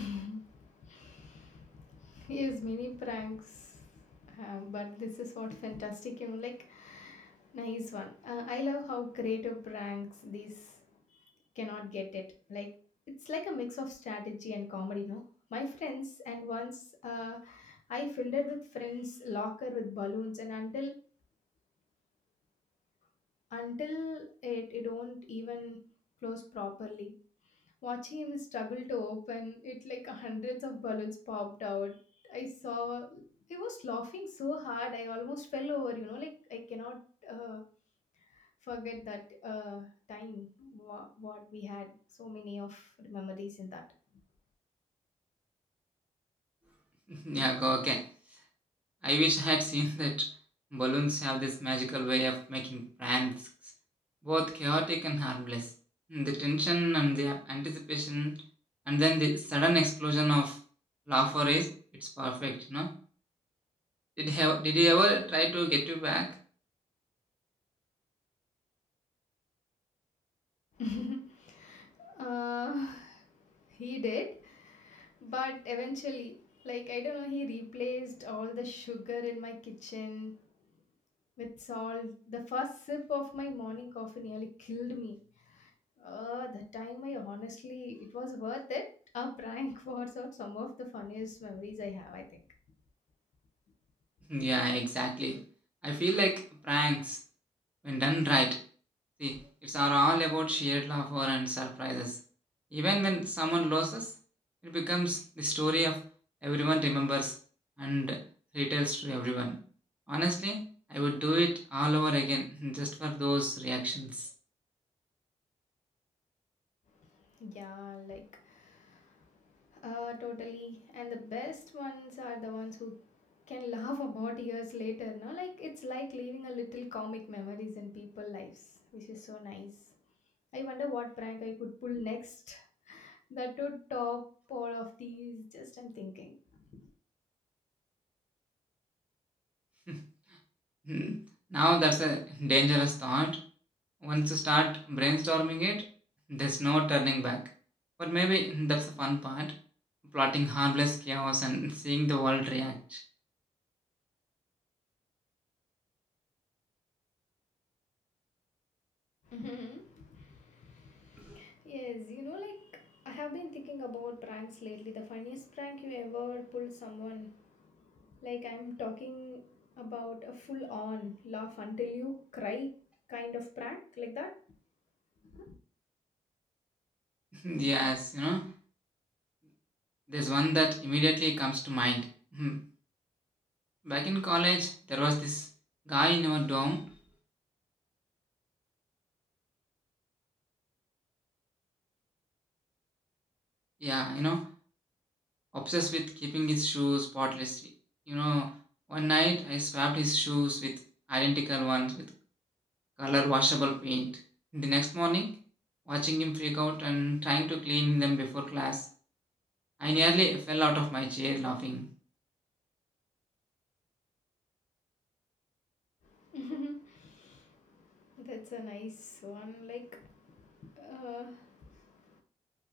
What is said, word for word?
Yes, many pranks, uh, but this is what fantastic, you know, like nice one. Uh, I love how creative pranks these cannot get it. Like it's like a mix of strategy and comedy, no? My friends and once uh, I filled it with friends' locker with balloons, and until until it it won't even close properly. Watching him struggle to open it, like hundreds of balloons popped out. I saw he was laughing so hard I almost fell over, you know, like I cannot uh, forget that uh, time what, what we had so many of memories in that. Yeah, okay. I wish I had seen that balloons have this magical way of making pranks both chaotic and harmless. The tension and the anticipation, and then the sudden explosion of laughter is it's perfect. You know. Did he have, did he ever try to get you back? uh, he did, but eventually, like I don't know, he replaced all the sugar in my kitchen with salt. The first sip of my morning coffee nearly killed me. Uh, the time I honestly, it was worth it. A prank was out some of the funniest memories I have, I think. Yeah, exactly. I feel like pranks, when done right, see, it's are all about shared laughter and surprises. Even when someone loses, it becomes the story of everyone remembers and retells to everyone. Honestly, I would do it all over again just for those reactions. Yeah, like uh, totally. And the best ones are the ones who can laugh about years later. No, like it's like leaving a little comic memories in people' lives, which is so nice. I wonder what prank I could pull next. That would top all of these. Just I'm thinking. Hmm. Now that's a dangerous thought. Once you start brainstorming it, there's no turning back. But maybe that's the fun part, plotting harmless chaos and seeing the world react. Yes, you know, like I have been thinking about pranks lately. The funniest prank you ever pulled someone. Like I'm talking about a full on laugh until you cry kind of prank like that. Yes, you know, there's one that immediately comes to mind. Hmm. Back in college, there was this guy in our dorm. Yeah, you know, obsessed with keeping his shoes spotless. You know, one night I swapped his shoes with identical ones with color washable paint. The next morning, watching him freak out and trying to clean them before class, I nearly fell out of my chair laughing. That's a nice one. Like, uh,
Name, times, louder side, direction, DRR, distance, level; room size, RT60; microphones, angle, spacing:
voice 1, 0.0-10.8 11.6-12.7 13.2-15.2 15.5-20.9 23.5-25.8 26.2-27.1 27.8-32.0 32.2-33.2 33.5-37.6 38.3-43.8 70.8-73.3 73.7-80.3 81.4-85.2 85.5-85.7 86.0-88.9 89.1-92.3 117.4-119.2 119.7-123.0 123.5-128.6 128.9-129.7 130.5-136.4 136.7-136.9 159.3-169.5 169.8-172.7 173.1-174.3 175.3-175.5 216.2-222.2, left 4 dB, 80° left, 4 dB, 0.6 m, -39 dB
voice 2, 47.1-48.0 49.0-50.3 50.7-53.5 54.2-55.7 56.1-58.4 58.9-60.6 61.1-61.7 62.0-62.9 64.2-66.3 94.3-95.4 95.8-97.2 97.8-98.6 99.2-102.2 102.7-104.1 104.6-106.0 106.4-107.3 107.8-108.2 108.5-109.6 110.1-110.6 110.9-114.3 139.9-140.0 140.9-141.2 141.5-143.4 144.0-145.8 146.3-147.4 148.0-149.5 150.1-153.0 161.3-161.4 177.3-178.5 180.1-182.1 182.3-182.6 183.8-185.5 185.9-186.8 193.8-194.4 195.5-197.7 198.1-198.5 198.9-200.8 201.1-202.1 203.0-204.1 204.5-205.3 205.9-208.9 209.8-211.8, equal, 10° right, 0 dB, 0.8 m, -29 dB
3.0 x 2.5 x 2.4 m, 0.42 s
cardioid pair, 85°, 12 cm